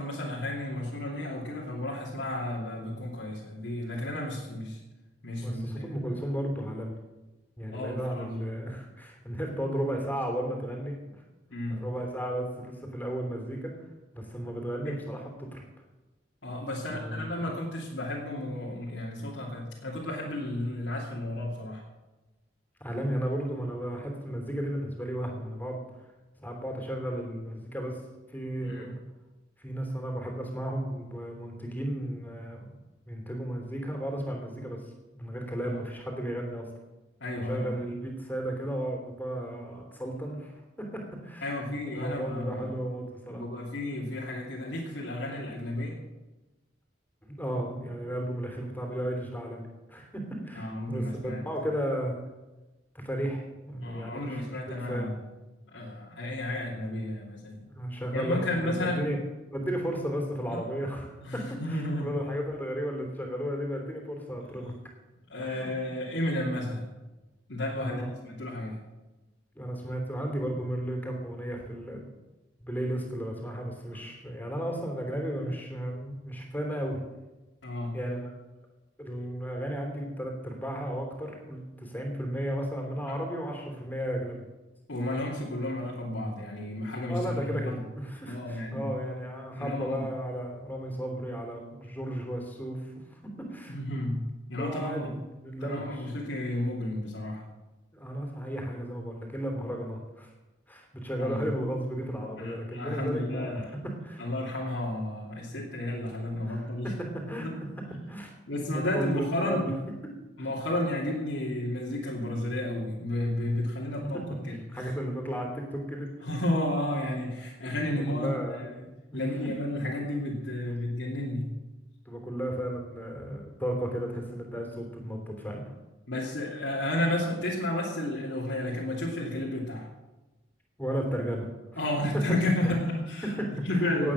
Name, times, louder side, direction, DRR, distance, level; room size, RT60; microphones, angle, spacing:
voice 1, 0.0-4.8 5.2-5.9 7.7-8.3 11.5-11.8 14.8-15.0 16.4-21.8 28.6-28.9 35.6-35.8 37.2-37.8 41.4-42.7 43.3-45.9 50.5-51.4 53.8-55.3 55.7-57.6 58.1-59.0 60.5-60.6 61.2-62.1 64.4-64.8 65.3-66.9 67.5-68.8 73.9-74.0 77.6-77.9 84.9-87.8 88.2-88.9 89.6-90.1 93.7-94.2 94.5-95.1 95.6-97.4 101.2-101.5 102.4-103.6 104.2-106.9 107.4-107.6 108.5-109.6 110.4-114.9 116.2-118.3 118.6-118.9 119.1-121.5 126.1-129.9 131.8-133.3 133.7-134.1, left 1 dB, 85° left, -5 dB, 2.8 m, -32 dB
voice 2, 5.4-7.0 7.6-11.0 11.7-13.7 14.1-15.7 16.9-17.4 22.8-25.8 26.4-28.0 28.3-29.0 29.6-32.7 33.1-34.8 35.1-36.7 37.4-41.5 41.9-43.5 47.2-52.2 52.9-55.1 57.7-59.2 59.5-61.4 61.7-64.7 65.4-65.7 67.8-68.1 69.5-72.0 72.6-77.0 77.9-78.3 79.0-84.4 87.1-93.2 93.5-93.8 94.6-96.0 97.9-100.3 100.7-104.3 106.5-109.7 110.4-110.5 114.1-114.2 114.7-116.3 117.9-118.7 119.1-119.3 122.0-125.6 130.8-131.8 132.6-132.7 133.2-134.1, equal, 10° left, 1 dB, 3.2 m, -34 dB
18.0 x 8.7 x 6.3 m, 1.1 s
head